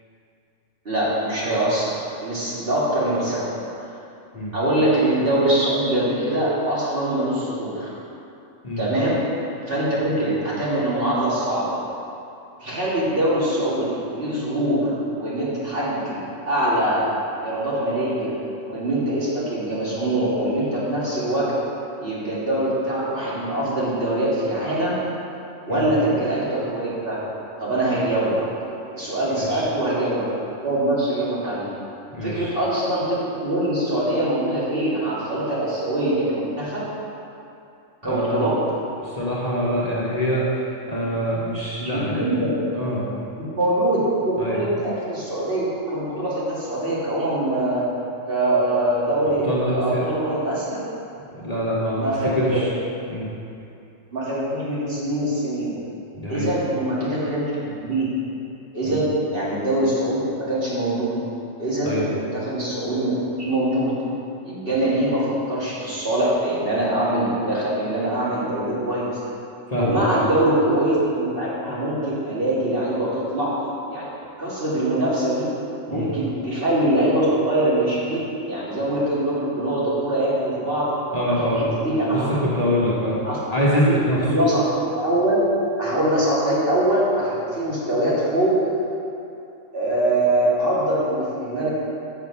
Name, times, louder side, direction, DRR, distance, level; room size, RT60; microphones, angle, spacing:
voice 1, 0.8-3.5 4.5-7.9 8.8-9.2 9.7-11.7 12.6-14.9 15.2-17.0 17.4-18.3 18.7-21.5 22.0-25.0 25.7-27.2 27.6-28.3 28.9-30.3 30.6-31.7 32.2-33.2 33.4-36.9 38.0-38.6 41.8-42.5 43.4-47.8 48.3-50.8 51.9-52.6 54.1-55.7 56.3-58.1 58.7-61.2 61.6-63.9 64.4-69.1 69.8-73.5 73.9-74.1 74.4-75.5 75.9-80.9 81.3-82.3 83.3-83.4 83.9-84.0 84.2-85.4 85.8-88.6 89.7-91.7, right 1 dB, 45° right, -8 dB, 2.3 m, -23 dB
voice 2, 29.3-29.7 32.1-32.5 38.0-38.6 39.0-40.5 40.9-42.3 42.7-43.3 44.4-44.6 49.5-50.1 51.3-52.7 53.1-53.3 56.1-56.5 58.8-59.0 61.8-62.1 69.7-70.3 75.9-76.1 81.1-81.7 82.1-83.2 83.5-84.2, equal, 30° left, -7 dB, 1.2 m, -24 dB
7.3 x 6.2 x 5.6 m, 2.7 s
omnidirectional pair, 1.3 m